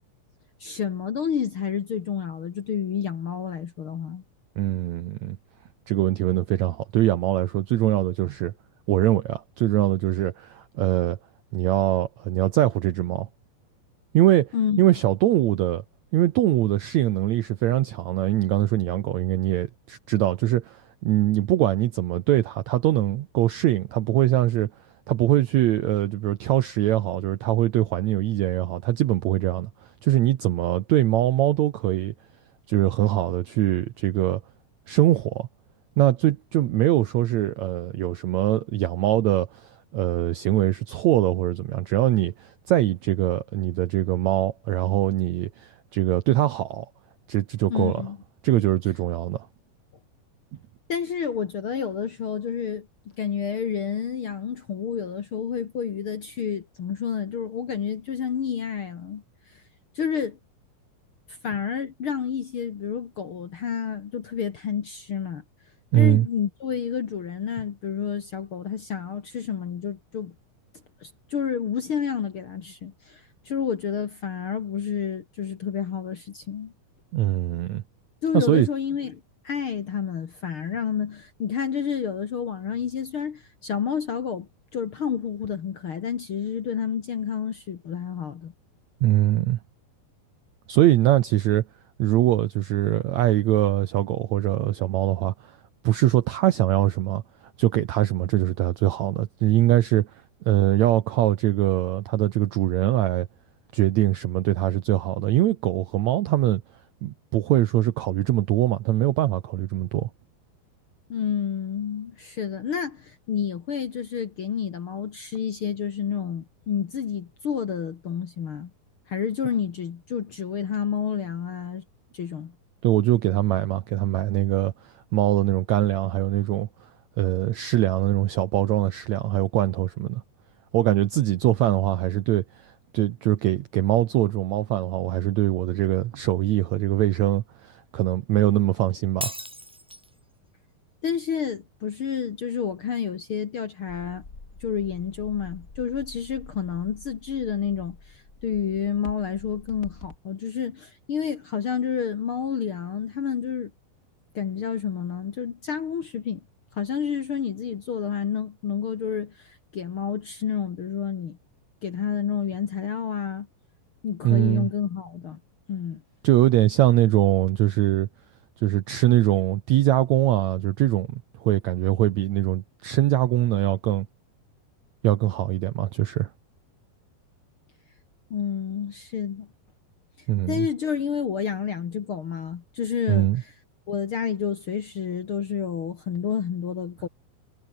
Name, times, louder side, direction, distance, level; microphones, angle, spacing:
voice 1, 0.6-4.2 14.5-14.8 47.7-48.2 50.9-52.9 53.2-59.2 59.5-59.6 59.9-60.4 61.4-65.4 65.9-70.3 71.0-76.7 78.2-88.5 111.1-118.7 119.1-121.8 122.1-122.5 141.0-144.2 144.6-153.7 154.3-156.4 156.7-161.4 161.8-163.5 164.0-165.4 165.7-166.0 178.3-179.5 180.5-183.3 183.9-187.1, left 8 dB, 55° left, 1.6 m, -29 dB
voice 2, 4.6-5.4 5.9-8.5 8.9-11.2 11.5-13.3 14.1-15.8 16.1-24.7 25.1-29.7 30.0-32.1 32.7-34.4 34.9-35.5 36.0-46.9 47.3-48.0 48.4-49.5 65.9-66.3 77.1-77.8 78.3-78.7 89.0-89.6 90.7-91.6 92.0-95.3 95.8-97.2 97.6-100.1 100.5-103.3 103.7-106.6 107.0-110.1 122.8-126.7 127.2-130.2 130.7-139.3 164.2-164.7 166.2-168.1 168.6-174.1 175.0-176.3 180.3-180.7 183.1-183.4, right 14 dB, 75° right, 1.7 m, -22 dB
Shatter, 139.2-140.2, equal, ahead, 2.2 m, -35 dB
sound 1, 143.9-150.2, left 3 dB, 25° left, 3.6 m, -46 dB
omnidirectional pair, 4.2 m